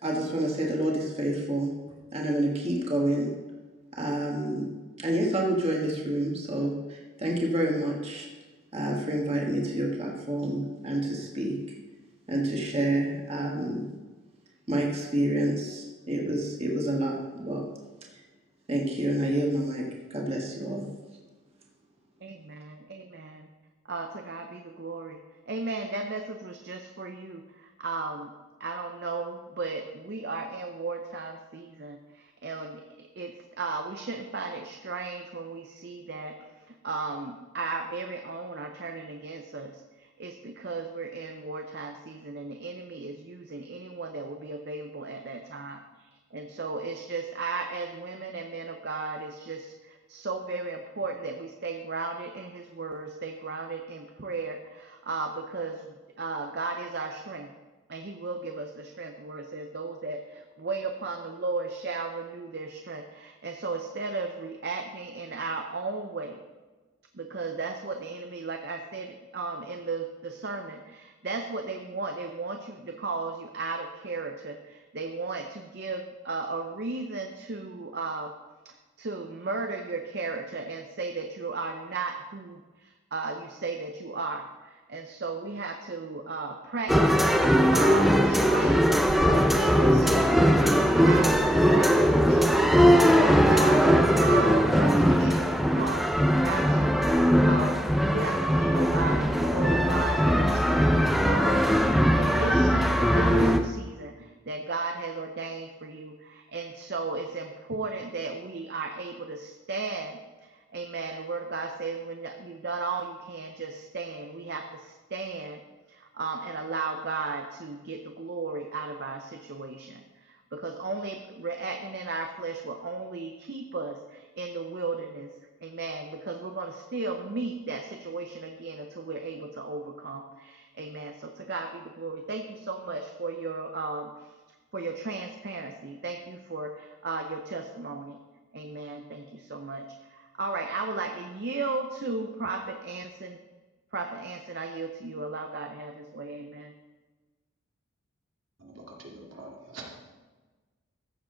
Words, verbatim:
I just want to say the Lord is faithful, and I'm going to keep going. Um, and yes, I will join this room. So thank you very much uh, for inviting me to your platform and to speak and to share um, my experience. It was it was a lot, but thank you, and I yield my mic. God bless you all. Amen. Amen. Uh, to God be the glory. Amen. That message was just for you. Um, I don't know, but we are in wartime season, and it's uh, we shouldn't find it strange when we see that um, our very own are turning against us. It's because we're in wartime season, and the enemy is using anyone that will be available at that time. And so it's just, I, as women and men of God, it's just so very important that we stay grounded in his word, stay grounded in prayer, uh, because uh, God is our strength. And he will give us the strength. The word says those that wait upon the Lord shall renew their strength. And so instead of reacting in our own way, because that's what the enemy, like I said um in the the sermon, that's what they want. They want you to cause you out of character. They want to give uh, a reason to uh to murder your character and say that you are not who uh you say that you are. And so we have to uh practice season that God has ordained for you. And so it's important that we are able to stand. Amen. The word of God says when you've done all you can, just stand. We have to stand um, and allow God to get the glory out of our situation. Because only reacting in our flesh will only keep us in the wilderness. Amen. Because we're going to still meet that situation again until we're able to overcome. Amen. So to God be the glory. Thank you so much for your um, for your transparency. Thank you for uh, your testimony. Amen. Thank you so much. All right. I would like to yield to Prophet Anson. Prophet Anson, I yield to you. Allow God to have his way. Amen.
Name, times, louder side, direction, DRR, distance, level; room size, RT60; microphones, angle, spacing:
voice 1, 0.0-1.7 2.1-3.3 3.9-4.7 5.0-8.3 8.7-11.6 12.3-13.8 14.7-17.6 18.7-19.8 20.1-20.8, right 1 dB, 30° right, -1 dB, 1.5 m, -28 dB
voice 2, 22.2-23.5 23.9-25.2 25.5-28.3 28.6-36.5 36.8-57.5 57.9-66.4 67.1-78.3 78.6-89.0 89.6-115.6 115.9-125.3 125.6-134.3 134.7-138.2 138.5-143.4 143.9-146.7, right 3 dB, 50° right, 4 dB, 0.6 m, -35 dB
sound 1, 86.9-103.6, equal, ahead, 0.5 m, -21 dB
voice 3, 148.6-149.9, right 2 dB, 70° right, -1 dB, 2.2 m, -44 dB
14.5 x 7.4 x 3.8 m, 1.3 s
head